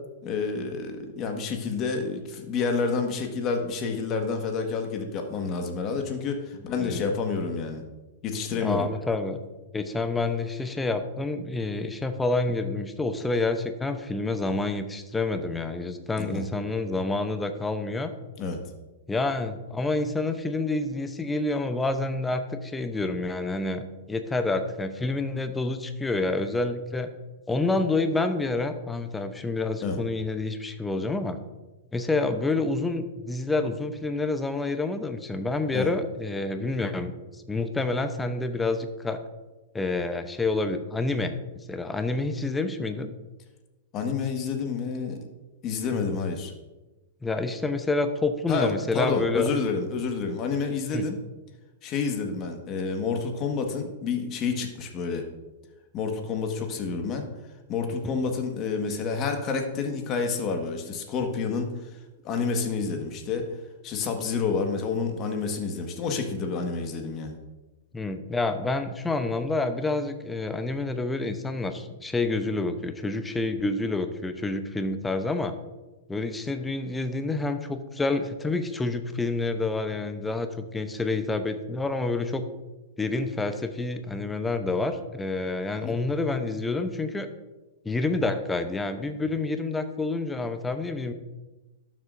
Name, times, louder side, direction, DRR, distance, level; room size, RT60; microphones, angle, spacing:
voice 1, 0.2-7.8 8.2-8.9 16.2-16.4 18.4-18.6 29.8-30.0 35.7-35.9 43.9-45.2 45.6-46.5 48.5-51.2 51.8-55.3 55.9-57.3 57.7-61.7 62.2-63.5 63.8-67.4 85.7-85.9, left 5 dB, 35° left, 4 dB, 1.6 m, -29 dB
voice 2, 6.8-7.1 8.5-9.4 9.7-18.1 19.1-27.1 27.5-31.4 31.9-37.1 37.5-39.2 39.7-41.4 41.7-43.1 47.2-49.5 50.9-51.1 58.0-58.2 67.9-75.5 76.1-82.5 83.0-87.3 87.8-91.1, left 3 dB, 10° left, 8 dB, 0.8 m, -28 dB
12.0 x 7.4 x 2.6 m, 1.1 s
hypercardioid pair, 110°, 0 cm